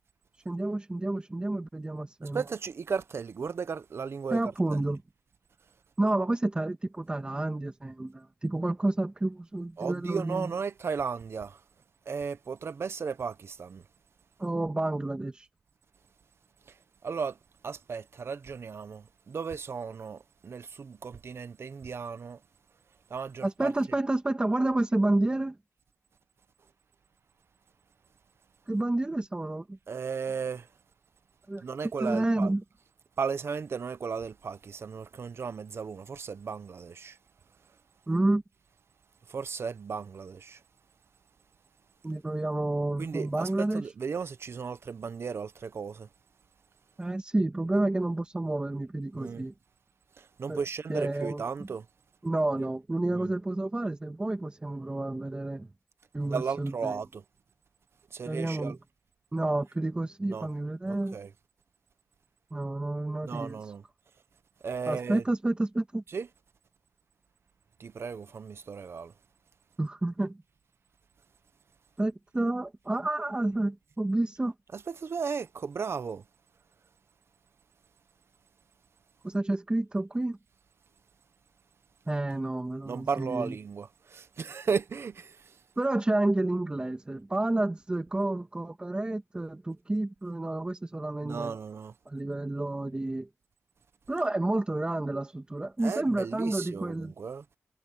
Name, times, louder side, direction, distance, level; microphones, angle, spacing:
voice 1, 0.4-2.4 4.3-5.0 6.0-10.5 14.4-15.5 23.4-25.6 28.7-29.8 31.5-31.6 32.0-32.6 38.1-38.4 42.0-43.8 47.0-49.5 50.5-50.6 50.9-51.4 52.2-55.7 56.1-57.0 58.3-58.8 59.3-61.2 62.5-63.6 64.9-66.0 69.8-70.4 72.0-74.5 79.2-80.4 82.1-83.5 85.8-91.5 92.1-93.3 94.1-97.1, right 2 dB, 20° right, 1.6 m, -30 dB
voice 2, 2.2-4.4 9.8-11.6 12.1-13.8 17.0-17.4 17.6-22.4 23.1-23.7 29.9-30.7 31.6-32.5 33.2-37.2 39.3-40.6 43.0-43.5 43.7-46.1 49.1-49.5 50.2-51.9 53.1-53.3 56.2-57.2 58.1-58.8 60.3-60.5 60.8-61.3 63.2-63.8 64.6-65.2 66.1-66.3 67.8-69.1 74.7-76.2 82.8-85.5 91.2-91.9 95.8-97.4, right 5 dB, 55° right, 0.9 m, -35 dB
wide cardioid pair, 105°, 5 cm